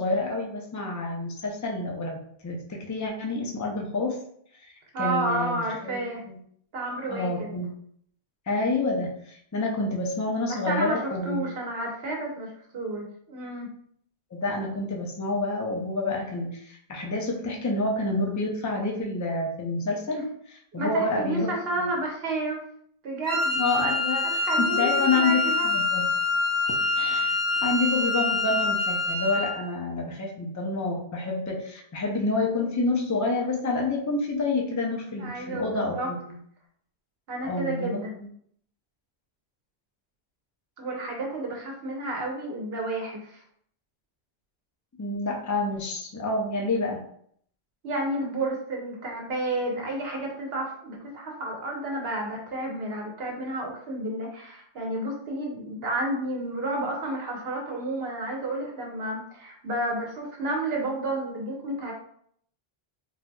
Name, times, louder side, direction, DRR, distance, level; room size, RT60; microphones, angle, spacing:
voice 1, 0.0-4.2 4.6-6.4 7.1-7.7 8.5-11.5 14.3-21.5 21.8-21.9 23.6-26.1 27.0-36.3 37.4-38.0 45.0-47.0, left 2 dB, 25° left, 0 dB, 0.4 m, -28 dB
voice 2, 4.9-6.2 6.7-7.6 10.5-13.7 20.7-22.6 23.0-23.7 24.4-25.7 35.2-36.1 37.3-38.1 40.8-43.4 47.8-61.9, right 1 dB, 70° right, 0 dB, 1.1 m, -31 dB
Wind instrument woodwind instrument, 23.3-29.6, left 3 dB, 60° left, 0.9 m, -25 dB
3.9 x 2.7 x 2.2 m, 0.64 s
omnidirectional pair, 1.1 m